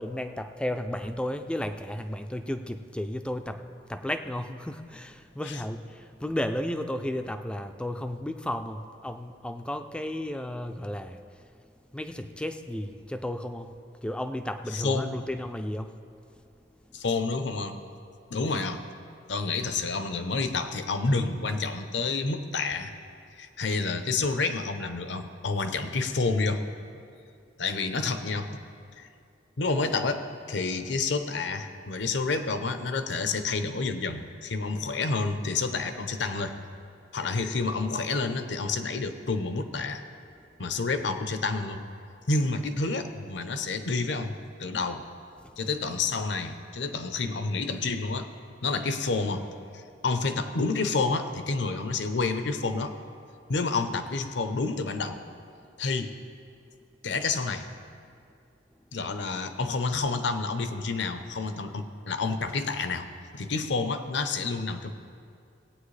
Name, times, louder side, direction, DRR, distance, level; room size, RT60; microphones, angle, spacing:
voice 1, 0.0-3.6 3.9-11.2 11.9-13.7 14.0-15.9, left 1 dB, 5° left, 7 dB, 0.4 m, -33 dB
voice 2, 14.7-15.2 16.9-17.8 18.3-18.8 19.3-22.9 23.4-26.6 27.6-28.6 29.0-29.1 29.6-36.5 37.1-40.0 40.6-41.8 42.3-44.3 44.6-45.0 45.6-48.3 48.6-49.5 49.7-52.9 53.5-55.2 55.8-56.1 57.0-57.7 58.9-63.1 63.3-64.9, left 3 dB, 65° left, 8 dB, 0.7 m, -29 dB
18.5 x 8.9 x 3.3 m, 2.4 s
head